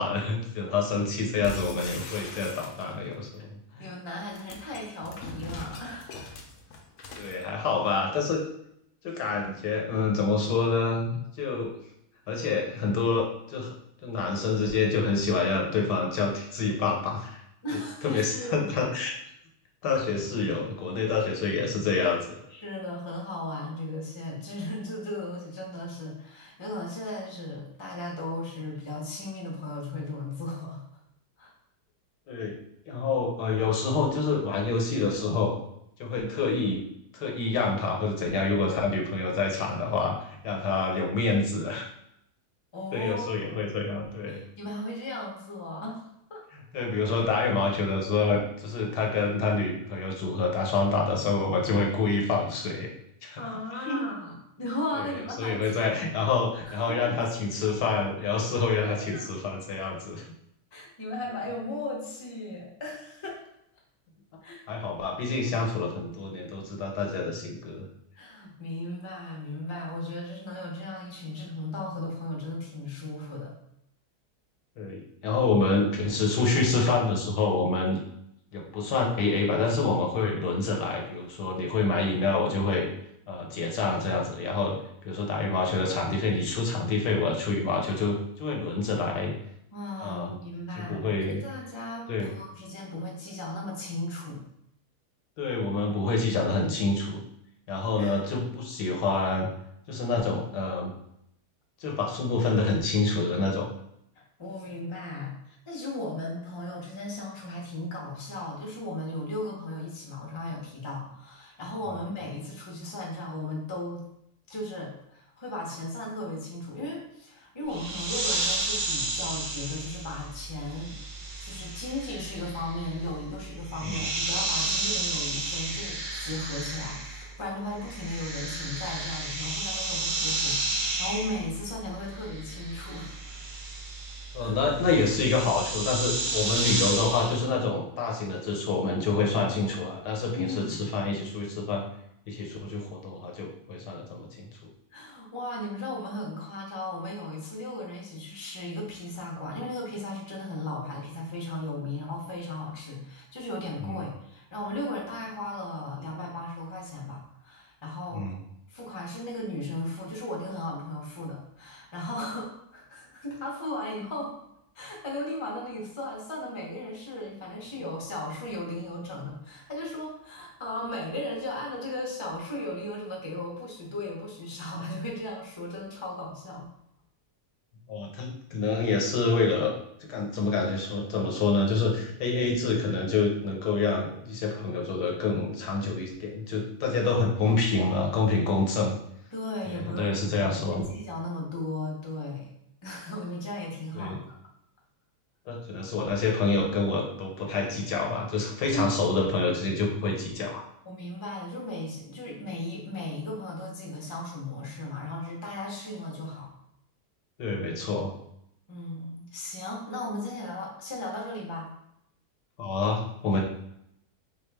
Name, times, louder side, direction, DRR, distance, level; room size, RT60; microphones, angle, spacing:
voice 1, 0.0-3.9 7.2-8.4 9.0-11.7 12.3-13.7 14.0-17.4 18.0-19.1 19.8-22.4 32.3-32.6 32.9-35.5 36.0-36.8 37.1-41.9 42.9-44.4 46.7-52.9 53.2-53.4 53.8-54.0 55.0-55.1 55.4-60.2 64.7-67.9 74.8-78.0 78.5-82.9 83.3-84.7 85.0-89.3 90.0-90.4 90.7-91.4 92.1-92.4 95.4-97.2 97.7-99.5 99.9-100.9 101.8-103.7 111.9-112.0 123.8-124.1 134.3-141.8 142.3-144.5 153.8-154.0 158.1-158.4 177.9-179.7 180.1-188.9 189.6-190.9 193.9-194.2 195.5-200.6 207.4-208.1 212.6-213.4, left 4 dB, 85° left, 1 dB, 1.4 m, -27 dB
sound 1, 1.4-3.1 4.1-7.4, left 2 dB, 65° left, 0.9 m, -41 dB
voice 2, 3.8-6.3 17.6-18.7 22.5-30.8 31.4-31.5 36.1-36.6 42.7-43.7 44.3-46.0 46.3-46.4 53.4-56.4 56.6-57.2 57.5-57.6 58.8-59.4 60.7-63.5 64.4-64.6 68.2-73.5 89.7-94.4 98.0-98.2 104.2-105.3 105.7-114.0 114.5-121.0 121.4-133.3 134.4-134.6 140.4-140.8 144.9-158.3 158.7-164.4 164.7-176.7 187.5-187.6 189.3-192.5 192.8-194.4 198.7-199.0 200.9-206.5 208.7-211.7, left 2 dB, 35° left, -2 dB, 0.5 m, -36 dB
sound 2, 117.7-127.4 127.7-137.4, right 2 dB, 60° right, 0.5 m, -32 dB
4.4 x 2.4 x 3.3 m, 0.76 s
omnidirectional pair, 1.7 m